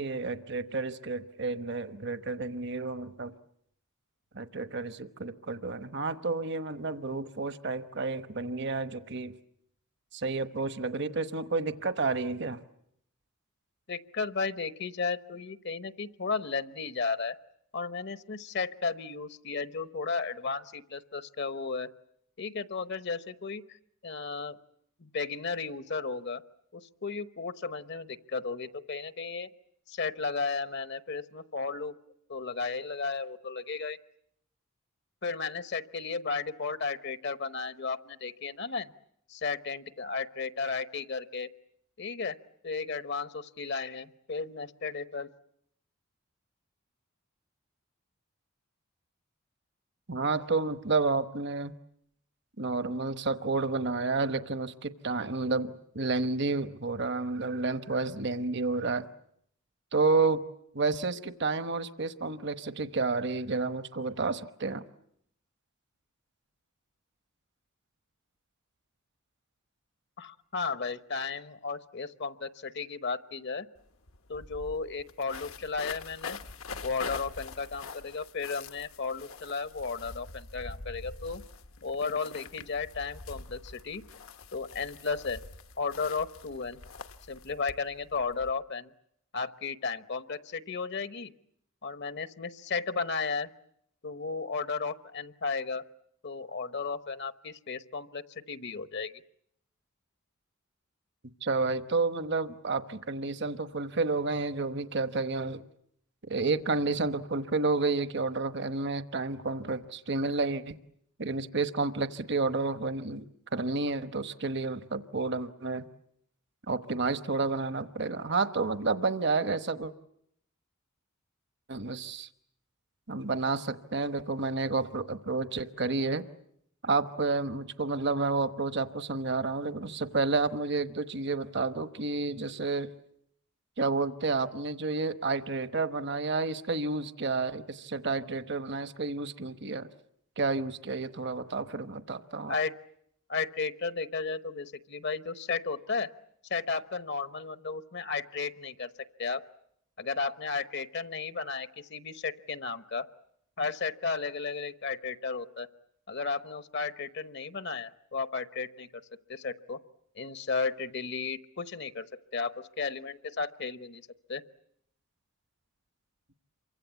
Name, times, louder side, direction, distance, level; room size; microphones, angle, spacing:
voice 1, 0.0-3.3 4.3-9.3 10.1-12.6 50.1-51.7 52.6-59.0 59.9-60.4 60.7-64.8 101.4-105.6 106.2-110.7 111.2-115.8 116.7-119.9 121.7-122.3 123.1-126.2 126.8-132.9 133.8-139.9 140.4-142.5, right 3 dB, 55° right, 1.1 m, -30 dB
voice 2, 13.9-17.4 17.7-21.9 22.4-23.6 24.0-24.6 25.0-26.4 26.7-29.5 29.9-31.9 32.3-34.0 35.2-38.9 39.3-41.5 42.0-42.4 42.6-45.3 70.2-73.7 74.3-76.4 76.8-81.4 81.8-84.0 84.5-85.4 85.8-86.8 87.3-88.9 89.3-91.3 91.8-93.5 94.0-95.9 96.2-99.1 142.5-142.8 143.3-146.1 146.5-148.9 149.2-149.4 150.0-153.1 153.6-155.7 156.1-158.9 159.3-159.8 160.2-162.1 162.3-164.0 164.3-164.4, left 4 dB, 55° left, 1.0 m, -34 dB
sound 1, 73.7-73.8 74.1-88.5, left 4 dB, 75° left, 1.2 m, -45 dB
28.0 x 24.5 x 8.3 m
head